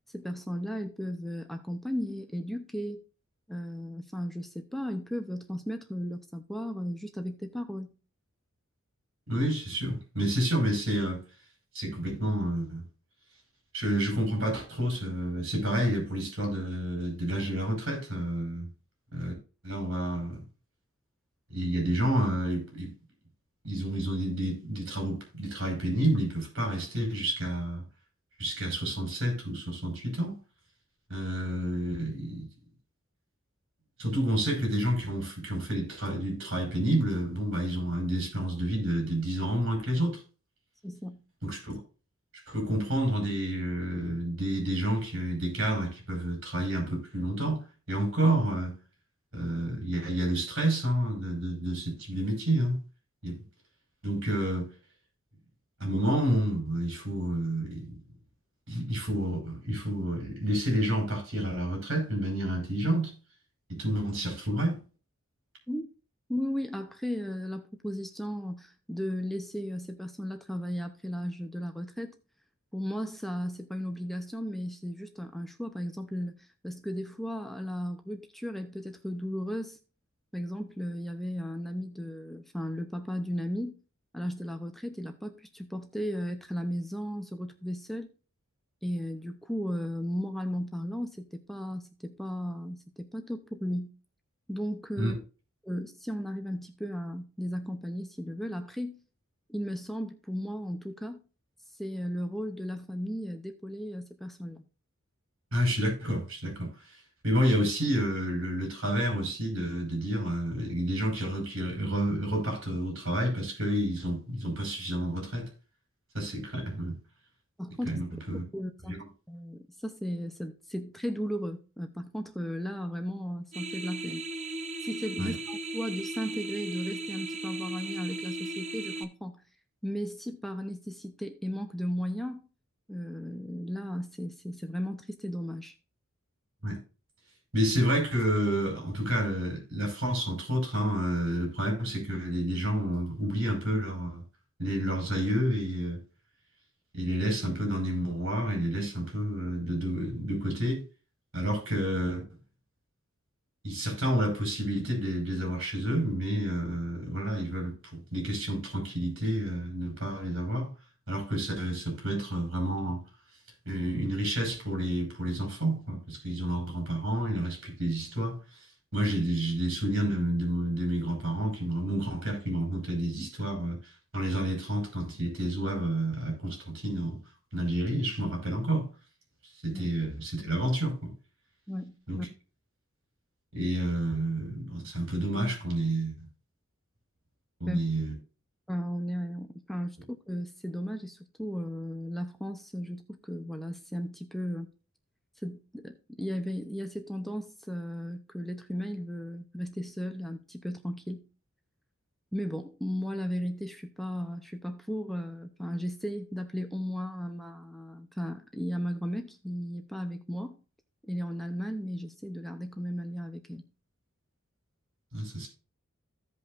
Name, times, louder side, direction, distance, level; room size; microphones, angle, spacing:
voice 1, 0.1-3.0 3.5-7.9 40.8-41.2 65.7-65.9 66.3-72.2 72.7-79.8 80.3-83.7 84.1-88.1 88.8-93.9 94.5-95.2 95.6-99.0 99.5-101.2 101.8-104.6 117.6-117.9 118.5-124.2 124.8-129.4 129.8-132.4 132.9-135.7 179.7-179.8 181.7-182.3 187.7-187.8 188.7-190.0 190.3-194.7 195.4-201.3 202.3-210.6 211.1-213.6, equal, ahead, 0.6 m, -35 dB
voice 2, 9.3-11.2 11.7-12.8 13.7-18.7 19.1-19.3 19.6-20.4 21.5-22.9 23.6-27.8 28.4-30.4 31.1-32.5 34.0-40.2 41.4-41.8 42.5-47.6 47.9-48.7 49.3-52.8 53.2-53.4 54.0-54.7 55.8-58.0 58.7-63.1 63.7-64.8 95.0-95.2 105.5-106.7 107.2-115.5 116.1-117.0 117.8-118.4 118.9-119.0 125.2-125.3 136.6-136.8 137.5-144.2 144.6-146.0 146.9-150.8 151.3-152.2 153.6-160.7 161.1-163.0 163.6-168.4 168.9-173.8 174.1-177.2 177.5-178.9 179.6-181.1 182.1-182.3 183.5-186.3 187.6-188.1 215.1-215.5, right 1 dB, 65° right, 4.9 m, -29 dB
sound 1, 123.5-129.0, right 2 dB, 35° right, 0.8 m, -36 dB
15.5 x 5.3 x 2.5 m
head